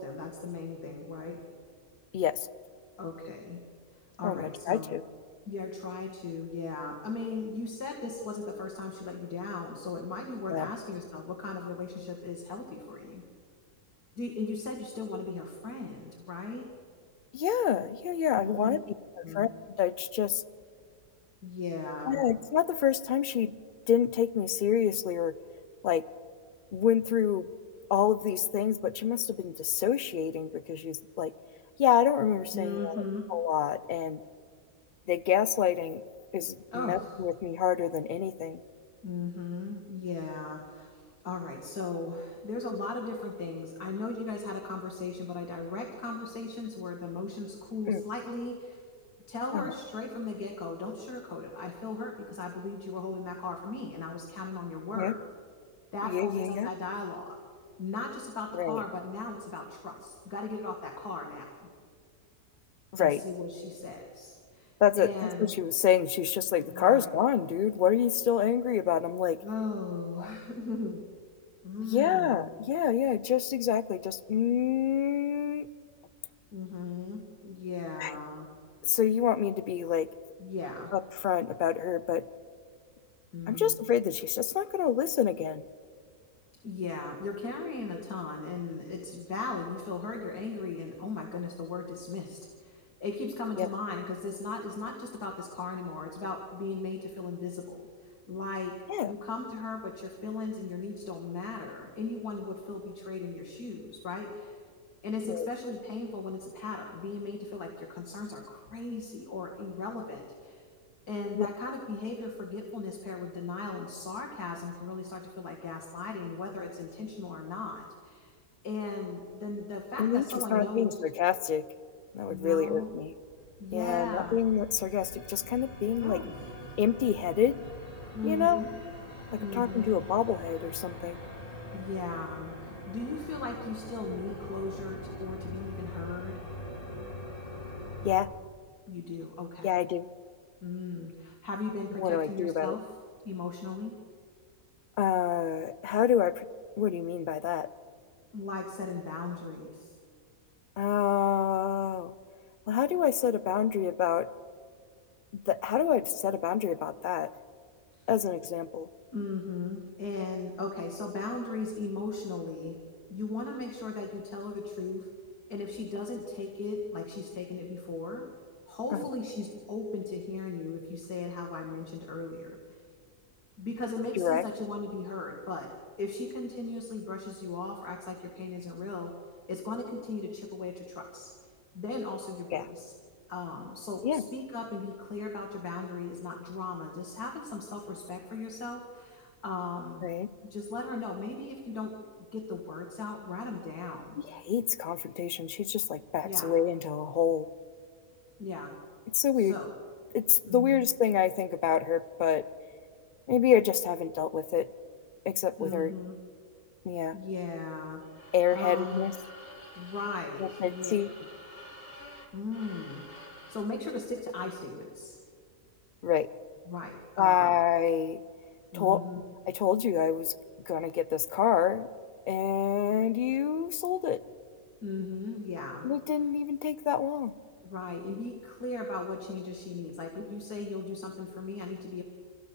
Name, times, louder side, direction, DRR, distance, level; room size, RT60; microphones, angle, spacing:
voice 1, 0.0-1.4 3.0-3.6 4.2-4.9 5.5-13.3 14.2-16.7 18.4-18.8 19.2-19.5 21.4-22.2 32.5-33.3 36.7-37.2 39.0-48.8 49.3-55.2 55.9-57.4 57.8-61.7 63.0-65.5 66.6-67.1 69.4-71.0 71.6-72.5 76.5-78.5 80.4-80.9 83.3-83.8 86.6-98.8 99.0-104.6 105.0-110.7 111.1-118.4 118.6-120.9 122.3-122.9 123.6-124.4 126.0-126.8 128.1-128.7 129.4-129.9 131.7-136.3 138.9-139.9 140.6-143.0 143.2-144.0 148.3-150.0 158.0-158.1 159.1-162.8 163.1-165.1 165.5-168.2 168.7-172.8 173.6-175.7 176.0-179.1 179.5-181.3 181.7-182.9 183.3-190.1 190.4-191.9 192.3-194.2 196.2-196.5 198.4-198.7 199.4-199.7 200.5-200.8 205.6-206.1 207.1-209.1 209.8-210.9 212.3-215.2 216.7-217.6 218.7-219.2 224.8-225.9 227.6-232.0, left 4 dB, 80° left, 1 dB, 2.4 m, -37 dB
voice 2, 2.1-2.5 4.2-5.0 10.5-10.7 17.3-18.8 19.3-20.4 22.1-23.5 23.9-25.3 25.8-26.0 26.7-27.5 27.9-31.3 31.8-33.0 33.3-34.2 35.1-36.0 36.3-38.6 47.9-48.0 49.5-49.6 55.0-55.1 56.0-56.7 58.6-58.8 62.9-63.2 64.8-69.4 70.2-70.3 71.8-75.7 78.0-78.1 78.9-80.1 80.9-82.2 83.5-85.6 93.6-93.7 98.9-99.1 105.3-105.5 111.4-111.5 120.0-120.2 120.5-121.6 122.1-123.1 123.7-126.2 126.8-127.6 128.2-128.6 129.3-131.2 138.0-138.3 139.6-140.1 142.0-142.8 145.0-146.5 146.8-147.7 150.8-152.1 152.7-154.3 155.3-157.3 158.1-158.9 168.9-169.0 174.2-174.4 182.5-182.6 184.0-184.3 190.0-190.3 194.3-197.5 199.2-199.5 200.1-202.4 203.3-204.7 205.3-205.9 206.8-207.2 208.3-209.1 210.4-211.1 216.0-216.3 217.2-218.2 218.7-219.0 219.5-220.3 220.7-221.9 222.3-224.2 225.8-227.3, left 10 dB, 65° left, 15 dB, 0.4 m, -27 dB
sound 1, 122.5-138.2, left 1 dB, 25° left, 4.0 m, -43 dB
sound 2, 208.0-213.8, left 1 dB, 50° left, 3.5 m, -49 dB
25.0 x 16.0 x 7.0 m, 2.1 s
omnidirectional pair, 1.6 m